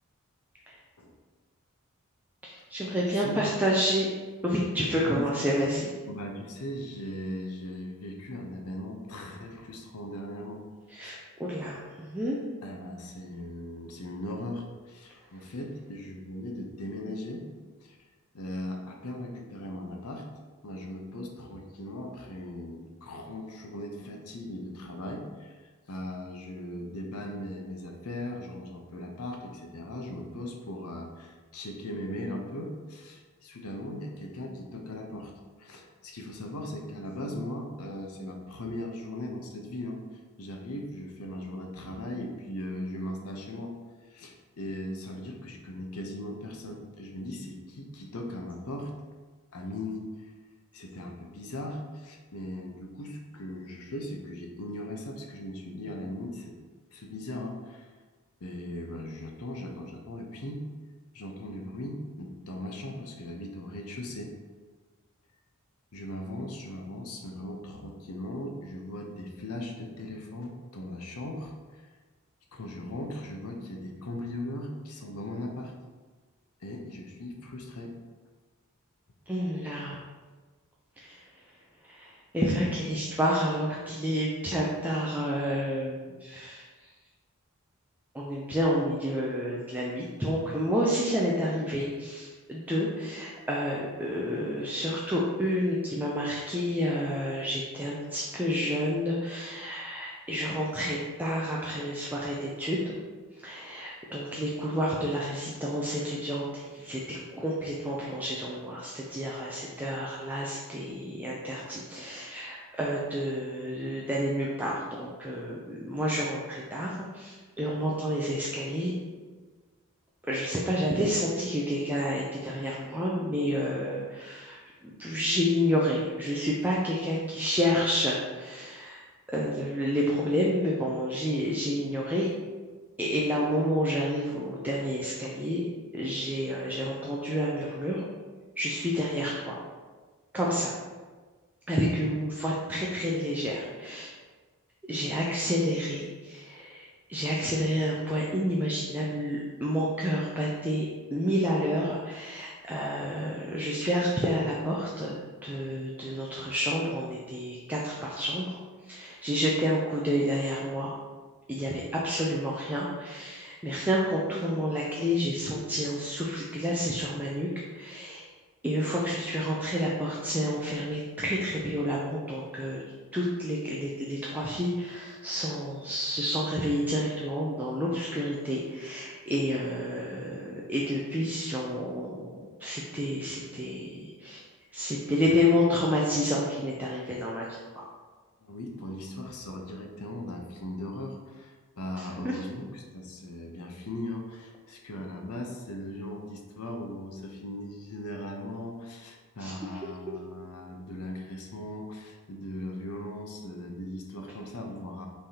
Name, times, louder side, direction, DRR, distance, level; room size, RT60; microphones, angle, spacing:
voice 1, 2.4-4.1 4.4-5.9 10.9-12.4 79.3-80.0 81.0-81.2 81.8-86.7 88.1-103.0 103.4-118.9 120.3-124.6 124.8-129.0 129.3-132.3 133.0-135.6 135.9-138.0 138.6-139.6 140.3-140.7 141.7-144.1 144.9-158.6 158.8-161.0 161.5-168.2 168.6-172.8 173.1-184.4 184.7-187.5 187.8-187.9 192.2-192.4 199.4-199.5, equal, 5° right, -5 dB, 0.4 m, -29 dB
voice 2, 3.1-3.4 5.0-5.4 6.1-10.6 11.0-11.2 12.6-17.5 17.8-18.0 18.3-20.2 20.6-25.5 25.9-35.3 35.6-40.0 40.4-43.7 44.1-48.9 49.5-50.3 50.7-56.5 56.9-57.9 58.4-60.6 61.1-64.3 65.9-71.8 72.5-75.7 76.6-77.9 188.4-205.1, left 1 dB, 85° left, 2 dB, 0.7 m, -38 dB
5.5 x 3.4 x 2.8 m, 1.3 s
head